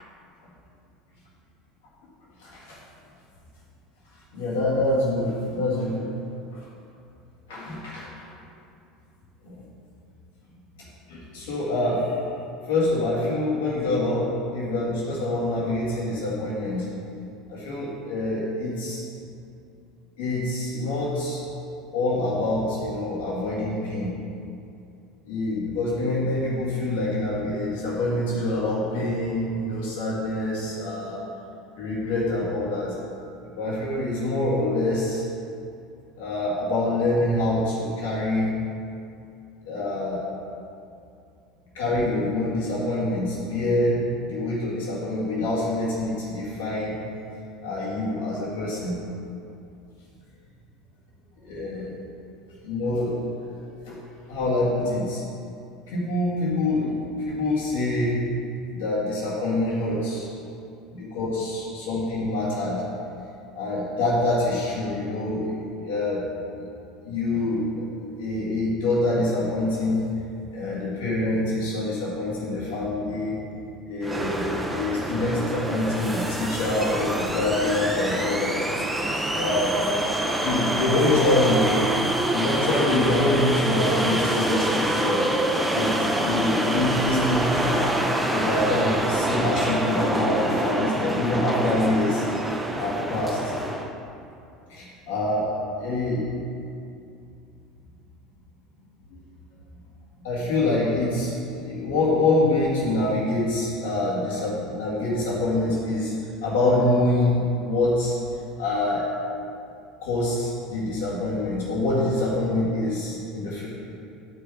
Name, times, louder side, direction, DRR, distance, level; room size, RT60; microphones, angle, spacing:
voice 1, 2.4-2.8 4.3-6.1 6.5-6.6 7.5-8.3 9.4-9.5 11.1-12.1 12.7-16.9 17.5-19.0 20.2-21.4 21.9-24.1 25.3-31.2 31.8-32.9 33.5-35.2 36.2-38.5 39.7-40.3 41.7-47.0 47.6-49.0 51.4-51.9 52.6-53.2 53.9-54.0 54.3-55.2 55.9-57.0 57.3-58.2 58.7-60.3 60.9-62.8 63.5-66.3 67.0-67.9 68.2-70.0 70.5-73.4 73.9-78.6 79.3-81.7 82.3-85.3 85.7-87.9 88.3-92.2 92.8-93.5 94.7-96.3 100.2-106.1 106.4-108.2 108.6-109.1 110.0-113.7, left 2 dB, 60° left, -7 dB, 1.9 m, -25 dB
sound 1, 74.0-93.9, right 1 dB, 10° right, 0.8 m, -26 dB
10.5 x 4.6 x 5.1 m, 2.6 s
figure-of-eight pair, 70°, 0 cm